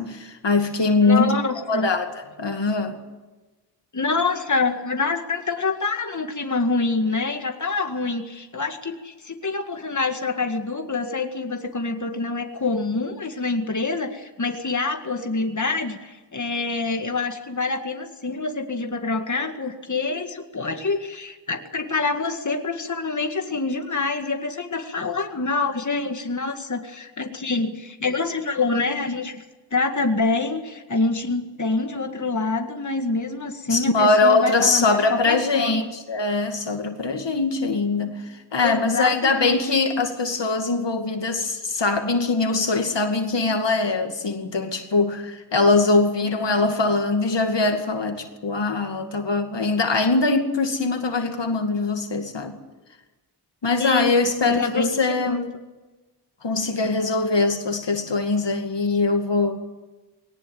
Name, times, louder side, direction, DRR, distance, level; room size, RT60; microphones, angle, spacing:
voice 1, 0.0-1.3 1.7-3.0 33.7-52.6 53.6-55.5 56.4-59.6, left 3 dB, 80° left, 5 dB, 2.4 m, -22 dB
voice 2, 1.0-1.9 3.9-29.4 29.7-35.9 38.6-39.6 53.8-54.1 54.4-54.9 55.2-55.4 56.8-56.9, left 3 dB, 45° left, 5 dB, 2.0 m, -26 dB
21.0 x 18.5 x 9.4 m, 1.2 s
wide cardioid pair, 75°, 42 cm